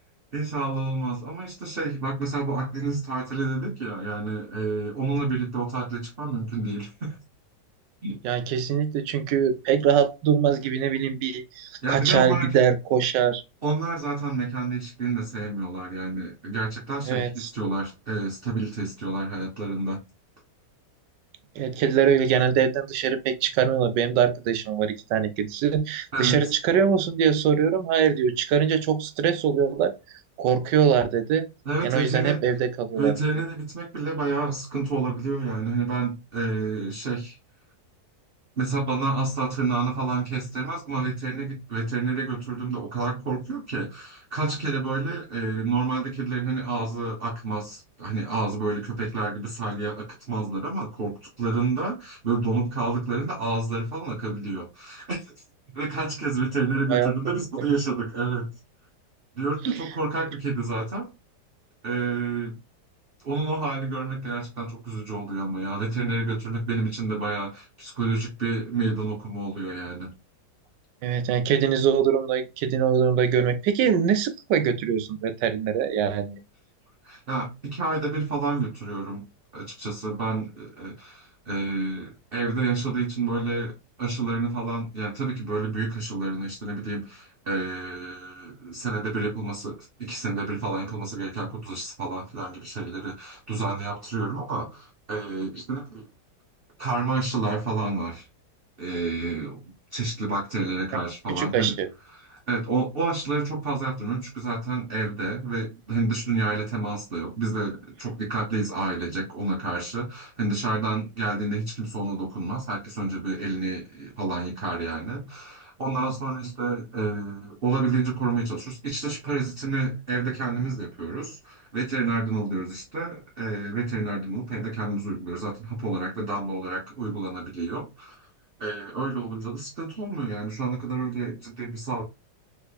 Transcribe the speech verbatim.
İnşallah olmaz ama işte şey bak mesela bu Akdeniz tatili dedik ya yani e, onunla birlikte o tatile çıkmam mümkün değil. Yani kesinlikle, çünkü pek rahat durmaz gibi, ne bileyim, bir Ya bir de kaçar onlar gider koşar. onlar zaten mekan değişikliğini de sevmiyorlar yani gerçekten şey Evet. istiyorlar e, stabilite istiyorlar hayatlarında. Evet, kediler öyle genelde evden dışarı pek çıkarmıyorlar. Benim de arkadaşım var, iki tane kedisi. Dışarı Evet. çıkarıyor musun diye soruyorum. Hayır diyor. Çıkarınca çok stres oluyorlar. Korkuyorlar dedi. Evet, Yani o yüzden hep veteriner, evde kalıyorlar. veterinere gitmek bile bayağı sıkıntı olabiliyor yani. Hani ben eee, şey mesela bana asla tırnağını falan kestirmez ama veterinere, git- veterinere götürdüğümde o kadar korkuyor ki kaç kere böyle eee, normalde kedilerin hani ağzı akmaz. Hani ağzı böyle köpekler gibi salya akıtmazlar ama korktuklarında böyle donup kaldıklarında ağızları falan akabiliyor. Ve kaç kez veterinere Bayağı götürdüğümde biz bunu korkunç. yaşadık. Evet. Diyorum ki çok korkak bir kedi zaten. Eee Onun o halini görmek gerçekten çok üzücü oluyor ama ya veterinere götürmek benim için de bayağı psikolojik bir meydan okuma oluyor yani. Evet, yani kedinizi o durumda, kedini o durumda görmek. Peki ne sıklıkla götürüyorsun veterinere? Yani Ya iki ayda bir falan götürüyorum açıkçası. Ben e, e, evde yaşadığı için böyle aşılarını falan yani tabii ki böyle büyük aşılarını işte ne bileyim e, senede bir yapılması, iki senede bir falan yapılması gereken kuduz aşısı falan filan gibi şeyleri düzenli yaptırıyorum ama e, işte ne bileyim, karma aşılar falan var. Ee, çeşitli bakterilere karşı falan. küçük Hani aşı. evet o, o aşıları çok fazla yaptırmıyorum çünkü zaten evde ve hani dış dünyayla temas da yok. Biz de çok dikkatliyiz ailecek ona karşı. Hani dışarıdan geldiğinde hiç kimse ona dokunmaz. Herkes önce bir elini falan yıkar yani. Ondan sonra işte e, olabildiğince korumaya çalışıyoruz. İç dış parazitini evde kendimiz de yapıyoruz. Veterinerden alıyoruz işte. E, veterinerden alıp evde kendimiz uyguluyoruz. Zaten hap olarak ve damla olarak uygulanabiliyor. E, öyle olunca da sıkıntı olmuyor yani. Şu ana kadar öyle ciddi bir sağlık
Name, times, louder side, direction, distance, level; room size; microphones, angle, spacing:
voice 1, 0.3-7.2 8.0-8.2 11.8-12.5 13.6-20.0 26.1-26.5 31.7-32.4 33.0-37.4 38.6-55.2 55.7-58.5 59.4-61.1 61.8-62.5 63.2-70.1 77.0-79.2 79.5-96.0 96.8-98.2 98.8-99.6 99.9-101.8 102.3-128.2 128.6-132.0, right 3 dB, 50° right, 0.7 m, -29 dB
voice 2, 8.2-13.4 17.1-17.5 21.6-29.9 30.4-31.5 31.8-33.1 56.9-57.7 59.6-59.8 71.0-76.4 101.4-101.9, right 8 dB, 85° right, 1.2 m, -23 dB
3.5 x 3.2 x 2.2 m
omnidirectional pair, 1.8 m